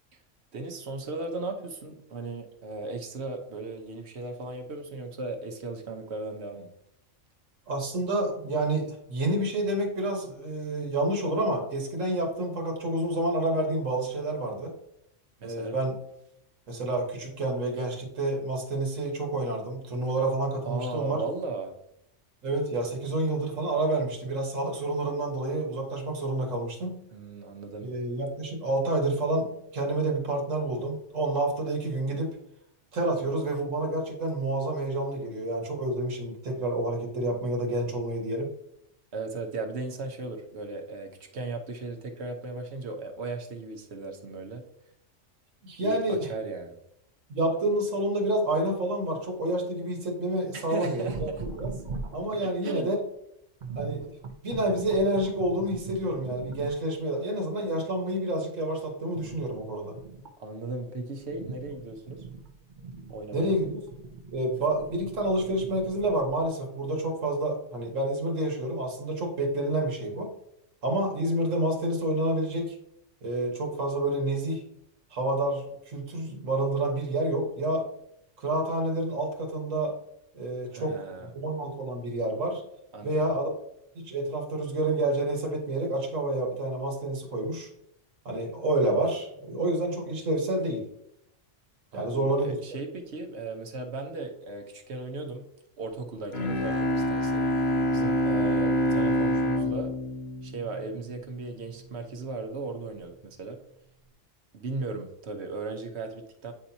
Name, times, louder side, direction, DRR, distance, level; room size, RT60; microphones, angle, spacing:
voice 1, 0.5-6.7 15.4-15.8 20.7-21.7 27.1-27.9 39.1-44.6 45.8-46.8 50.5-51.4 52.4-52.9 60.4-62.3 63.1-63.6 80.7-81.3 82.9-83.3 91.9-95.4 95.8-99.9 100.4-103.6 104.5-106.5, right 3 dB, 60° right, 4 dB, 1.1 m, -37 dB
voice 2, 7.7-14.8 15.4-16.0 16.7-21.2 22.4-27.0 27.8-32.4 32.9-38.5 45.6-46.3 47.3-51.7 52.1-53.0 53.7-54.2 54.4-60.0 63.3-63.8 64.3-70.3 70.8-72.7 73.2-74.6 75.1-77.9 78.4-80.0 80.3-82.6 83.0-83.5 83.9-87.7 88.2-90.9 91.9-92.6, right 1 dB, 90° right, 1 dB, 1.6 m, -29 dB
sound 1, 51.0-52.7 53.6-56.9 59.1-60.4 60.9-66.5, right 4 dB, 45° right, 0.8 m, -40 dB
Bowed string instrument, 96.3-101.5, left 1 dB, 60° left, 1.0 m, -26 dB
8.6 x 4.3 x 2.7 m, 0.78 s
omnidirectional pair, 1.3 m